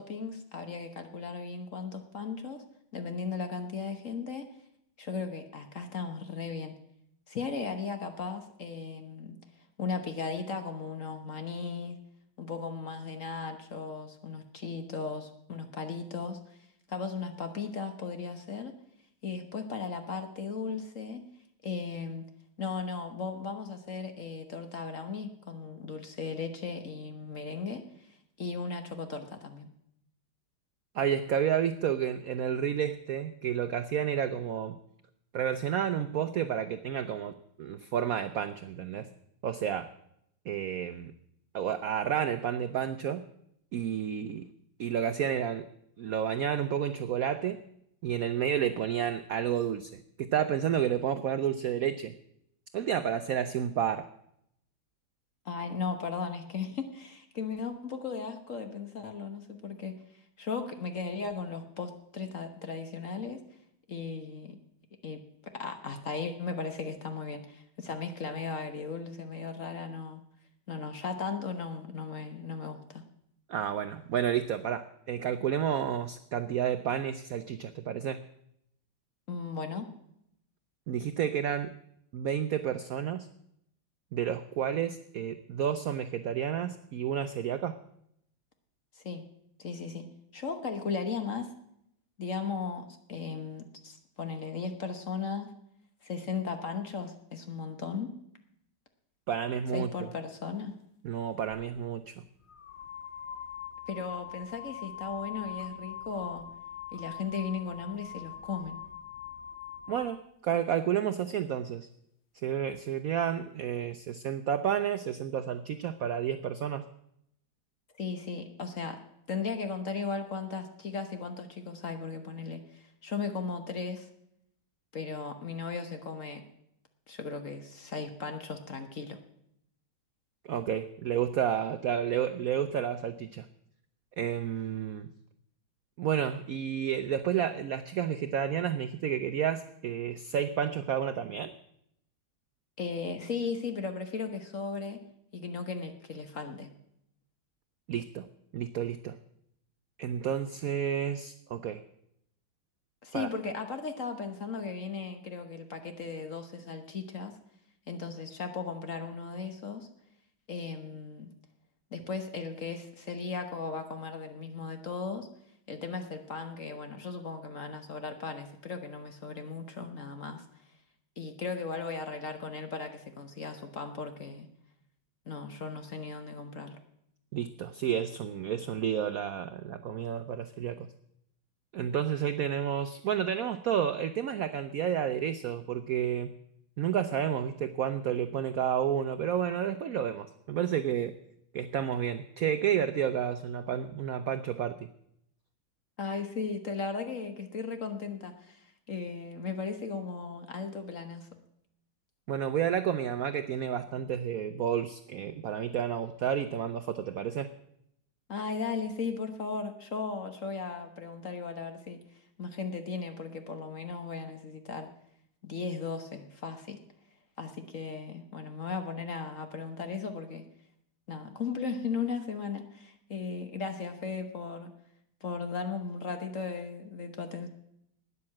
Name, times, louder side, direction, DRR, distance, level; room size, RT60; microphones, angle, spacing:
voice 1, 0.0-2.6 2.9-4.5 5.0-6.7 7.3-9.4 9.8-12.0 12.4-16.6 16.9-18.7 19.2-21.3 21.6-22.2 22.6-27.8 28.4-29.7 55.4-60.0 60.4-63.4 63.9-64.6 65.0-70.2 70.7-73.0 79.3-79.9 88.9-89.2 89.6-91.5 92.2-95.5 96.0-98.1 99.7-100.8 103.9-106.5 106.9-108.8 118.0-119.0 119.3-124.1 124.9-126.4 127.1-129.2 142.8-145.0 145.3-146.7 153.0-157.3 157.9-159.9 160.5-161.3 161.9-165.3 165.7-170.4 171.2-174.5 175.3-176.8 196.0-201.3 208.3-212.0 212.4-214.9 215.4-216.8 217.4-220.5 221.1-224.7 225.2-227.5, left 5 dB, 45° left, 7 dB, 1.2 m, -36 dB
voice 2, 30.9-34.8 35.3-39.1 39.4-39.9 40.5-41.1 41.5-43.2 43.7-44.4 44.8-45.6 46.0-47.6 48.0-52.1 52.7-54.0 73.5-78.2 80.9-81.7 82.1-83.3 84.1-87.8 99.3-99.9 101.0-102.1 109.9-111.9 112.4-116.8 130.5-133.5 134.2-135.1 136.0-141.5 147.9-148.3 148.5-149.2 150.0-151.8 153.1-153.3 177.3-180.9 181.7-186.3 186.8-191.1 191.5-194.8 202.3-207.5, right 9 dB, 85° right, 10 dB, 0.7 m, -31 dB
sound 1, 101.5-101.7 102.5-110.2, left 10 dB, 65° left, 0.6 m, -43 dB
12.5 x 9.6 x 7.4 m, 0.74 s
omnidirectional pair, 2.2 m